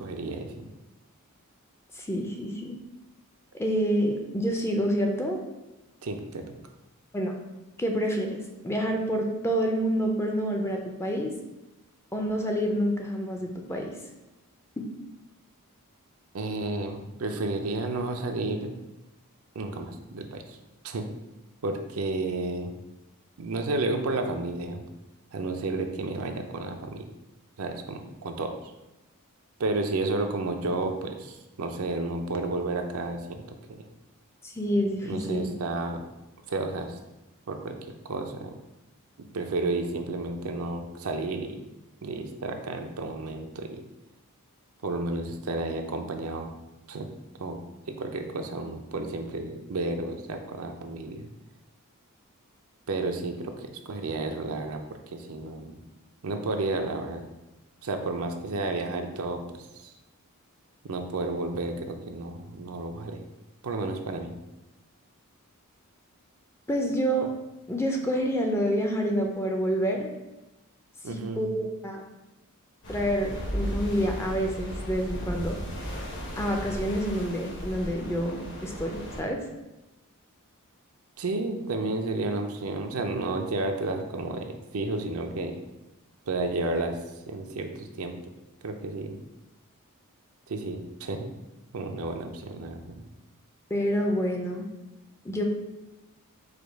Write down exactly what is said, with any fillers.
escogería eso. Sí, sí, sí. Eh, yo sigo, ¿cierto? Sí, te toca. Bueno, ¿qué prefieres? ¿Viajar por todo el mundo pero no volver a tu país? ¿O no salir nunca jamás de tu país? Eh, preferiría no salir nunca más del país. Porque, no sé, lo digo por la familia. O sea, no sirve que me vaya con la familia. O sea, es como con todos. Pero si es solo como yo, pues, no sé, no poder volver acá, siento que, Sí, es no sé, difícil. está feo, o sea, es por cualquier cosa. Prefiero ir simplemente no salir y, y estar acá en todo momento y por lo menos estar ahí acompañado, sí, o de cualquier cosa, uno por siempre ver o estar con la familia. Pero sí creo que escogería eso, la verdad, porque si no, no podría, la verdad. O sea, por más que sea viajar y todo, pues no poder volver creo que no, no lo vale. Por lo menos para mí. Pues yo, yo escogería lo de viajar y no poder volver. Si Ujú. pudiera traer mi familia a veces, de vez en cuando, a vacaciones en donde, en donde yo estoy, ¿sabes? Sí, también sería una opción. O sea, no llevártelas como de fijo, sino que puedas llevarlas en ciertos tiempos. Creo que sí. Sí, sí, sí. Como una buena opción, la verdad. Pero bueno, yo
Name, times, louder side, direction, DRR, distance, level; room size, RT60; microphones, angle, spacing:
voice 1, 0.0-0.7 6.0-6.4 16.3-18.7 19.5-20.6 20.8-21.0 21.6-22.7 23.4-24.8 25.3-27.0 27.6-28.5 29.6-33.4 33.7-33.8 35.0-36.0 36.5-37.0 37.5-37.8 38.0-38.5 39.3-41.6 42.0-43.8 44.8-46.5 46.9-47.1 47.4-47.6 47.9-51.3 52.9-55.8 56.2-57.2 57.8-59.9 60.8-63.2 63.6-64.3 71.0-71.5 81.2-85.6 86.3-87.0 87.3-88.2 88.6-89.2 90.5-91.3 91.7-93.0, right 2 dB, 70° right, 4 dB, 0.5 m, -31 dB
voice 2, 1.9-2.8 3.5-5.4 7.1-7.3 7.8-8.4 8.6-11.3 12.1-13.9 34.4-35.5 66.7-67.3 67.7-70.1 71.1-72.0 72.9-75.6 76.4-79.4 93.7-94.6 95.2-95.4, equal, 10° left, 2 dB, 0.5 m, -28 dB
sound 1, 72.8-79.2, equal, 55° left, 1.2 m, -35 dB
5.0 x 2.3 x 4.5 m, 1.0 s
head